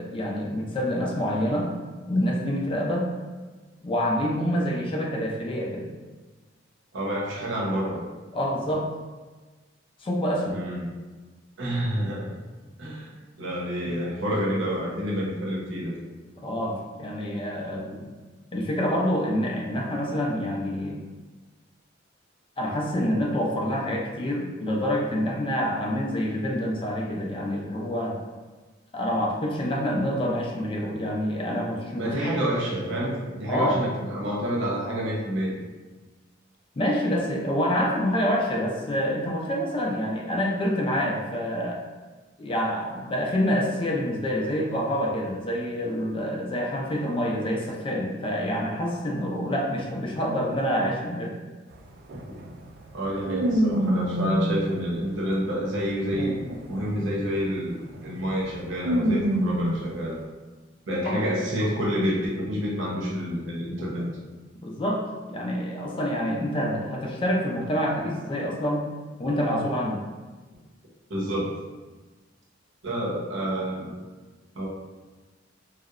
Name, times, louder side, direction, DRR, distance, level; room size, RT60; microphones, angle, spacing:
voice 1, 0.0-1.7 2.1-3.1 3.8-5.9 8.3-8.9 10.0-10.6 16.4-18.1 18.5-21.0 22.6-28.2 28.9-32.3 33.5-33.8 36.8-41.8 42.4-51.3 61.0-61.2 64.6-68.9 69.2-70.0, equal, 30° left, -1 dB, 0.3 m, -27 dB
voice 2, 6.9-8.1 10.5-10.9 11.6-12.4 12.8-13.1 13.4-15.9 32.0-35.6 52.9-56.4 56.7-57.8 58.0-60.2 60.9-64.0 71.1-71.5 72.8-73.9 74.5-74.7, equal, 80° right, -4 dB, 0.7 m, -28 dB
sound 1, 51.7-51.8 52.1-55.3 55.9-59.9, equal, 55° right, 0.3 m, -27 dB
2.7 x 2.0 x 2.4 m, 1.3 s
head